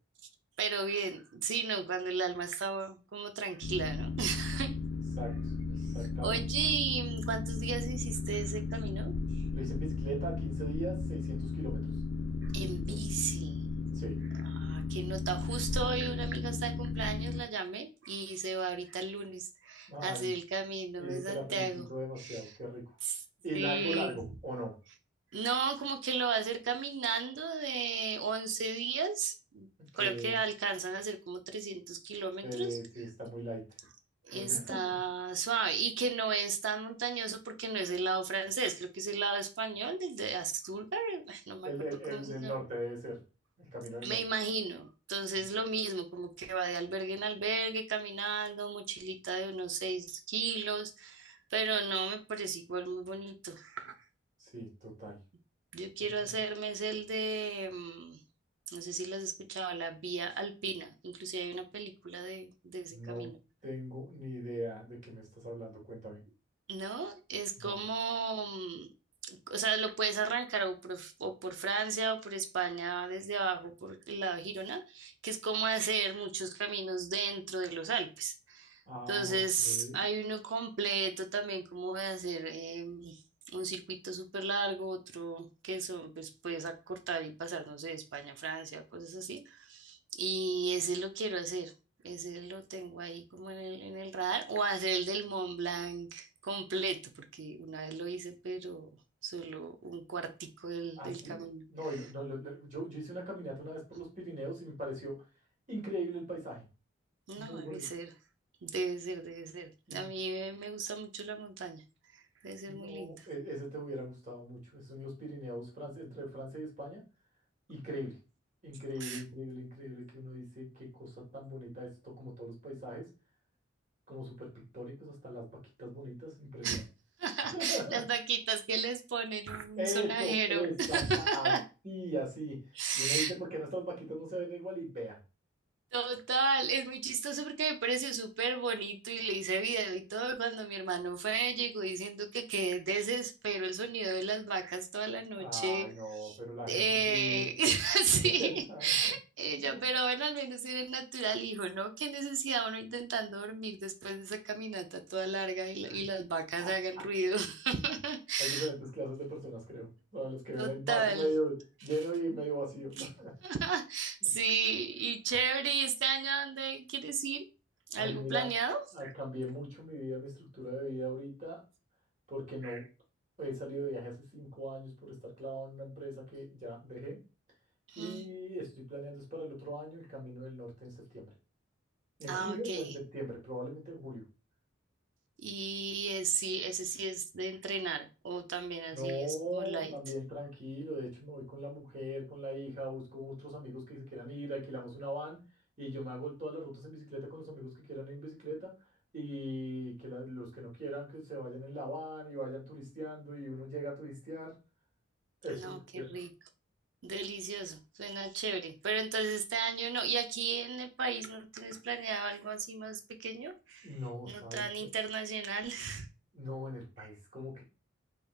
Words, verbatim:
Pero bien, sí, no, cuando el alma estaba como tranquila, ¿no? Exacto, Oye, exactamente. ¿y ¿cuántos días hiciste ese camino? Lo hice en bicicleta, quince días, seiscientos kilómetros. En bici. Sí. Ah, qué nota. Justo hoy una amiga está de cumpleaños, la llamé y se va ahorita el lunes a hacer Ay, el camino de ese te la Santiago. felicito demasiado, qué rico. ¿Y largo, Sí. largo o no? No, como que lo va a hacer caminando de once días. Creo que Que alcanzan a ser como trescientos kilómetros. sí, está muy light. Está suave y que no es tan montañoso porque no es el lado francés, creo que es el lado español, desde Asturgar, no me El, el, acuerdo cómo el se del llama. norte debe ser, el camino del Me norte. imagino. Entonces lo mismo, como que va de albergue en albergue, caminando, mochilita de unos seis kilos, pero no me parece igual muy bonito. Sí, total, Yo quiero total. hacerme es el de, mm, no sé si lo has escuchado, la Vía Alpina. Inclusive hay una película de, de ese No camino. tengo ni idea de qué me estás hablando, cuéntame. ¿No? Es No. como, mm, o sea, lo puedes arrancar o por, o por Francia o por España desde abajo, por el lado de Girona, que es como hacer muchos caminos dentro de los Alpes. Ah, ok. Entonces, hay uno completo también, como de hacer eh, un circuito súper largo, otro que son, pues puedes acortar y pasar, no sé, España, Francia, cosas así. Y ese lo quiero hacer. Ese lo tengo ahí como en el, en el radar. O hacer el del Mont Blanc completo, porque una vez lo hice, pero solo un cuartico del, Ah, del sí. camino. No, y- no, lo- lo- yo, yo hice una caminata una vez por los Pirineos y me pareció increíble el paisaje. No, Muy debe bonito. ser, debe ser, debe ser. A Mm. mí me me gusta mucho la montaña. Debe ser muy linda. No, e- ese te hubiera gustado mucho. Es en los Pirineos, Francia, entre Francia y España. Increíble, increíble, increíble, increíble que uno dice qué cosa tan bonita esto, como todos los paisajes, como súper pictóricos, hasta las vaquitas bonitas, impresionante. Las vaquitas que les ponen un Eso, sonajero. exacta, así, así. Y uno dice, ¿por qué nuestras vaquitas no se ven igual? Y vea. Total, es muy chistoso porque me pareció súper bonito y le hice video y todo. Cuando mi hermano fue, llegó diciendo que qué desespero el sonido de las vacas toda la Ay, noche. no, pero la gente... Eh, sí, ella, pero bueno, al menos era natural, hijo, ¿no? Qué necesidad uno intentando dormir después de esa caminata toda larga y, la- y las vacas hagan ruido. Hay diferentes clases de personas, creo. Para los que ven el vaso Total. medio lleno y medio vacío. Sí, y chévere, ¿y este año a dónde quieres ir? Ay, ¿Algo mira, planeado? ah, cambié mucho mi vida, mi estructura de vida ahorita, porque no he salido de viaje hace cinco años por estar clavado en una empresa que ya dejé. Mm. Y estoy planeando es para el otro año el Camino del Norte en septiembre. ¿En Ah, ok. julio o en septiembre? Probablemente en julio. Y es, sí, ese sí es de entrenar, o también así es como No, light. también tranquilo. De hecho, me voy con la mujer, con la hija, busco otros amigos que se quieran ir, alquilamos una van y yo me hago todas las rutas en bicicleta con los amigos que quieran ir en bicicleta y que la- los que no quieran que se vayan en la van y vayan turisteando y uno llega a turistear. Es No, súper qué chévere. rico. Delicioso, suena chévere. Pero entonces este año no. ¿Y aquí en el país no tienes planeado algo así más pequeño? No, No ¿sabes tan qué? internacional. No, en el país como que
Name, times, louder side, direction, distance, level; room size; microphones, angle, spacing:
voice 1, 0.6-4.8 6.2-9.4 12.4-13.6 14.4-21.9 22.2-22.4 23.0-23.1 23.5-24.2 25.3-29.7 29.9-32.8 34.2-41.7 42.1-42.6 44.0-53.9 55.7-58.2 58.7-63.4 66.7-68.9 69.2-78.8 79.1-83.2 83.5-91.7 92.0-98.9 99.2-101.6 107.3-108.1 108.6-111.8 112.4-113.3 119.0-119.2 126.6-126.8 127.2-131.6 132.8-133.3 135.9-145.9 146.2-146.4 146.6-158.7 160.6-161.3 163.0-163.1 163.4-167.4 167.9-169.1 172.6-172.8 177.9-178.2 182.3-182.9 185.4-189.9 205.5-206.3 207.0-213.9 214.3-216.1, right 5 dB, 65° right, 0.5 m, -34 dB
Boat Water vehicle, 3.6-17.4, left 4 dB, 85° left, 0.4 m, -35 dB
voice 2, 5.7-6.4 9.5-11.8 12.6-12.9 13.9-14.2 19.9-20.3 21.0-22.9 23.4-24.7 29.9-30.3 32.4-33.6 34.3-34.9 41.6-43.2 43.6-44.2 54.4-55.2 56.2-56.3 62.9-63.3 63.6-66.2 67.6-67.8 78.9-80.0 101.0-101.4 101.7-105.1 105.7-106.6 107.3-107.8 109.9-110.1 112.6-117.0 117.7-118.2 118.6-123.1 124.1-124.5 124.7-126.8 127.4-128.0 129.8-131.5 131.8-132.6 132.9-135.2 145.4-147.4 148.2-149.1 149.6-149.8 155.8-156.0 156.6-156.7 158.4-161.5 161.8-163.3 164.2-164.3 168.0-168.5 168.9-171.6 172.3-172.8 173.4-177.2 177.9-181.3 182.2-184.2 188.9-195.4 195.8-198.7 199.1-204.5 205.4-206.1 213.8-214.9 216.3-217.6, right 1 dB, 40° right, 1.5 m, -40 dB
3.3 x 3.2 x 2.3 m
head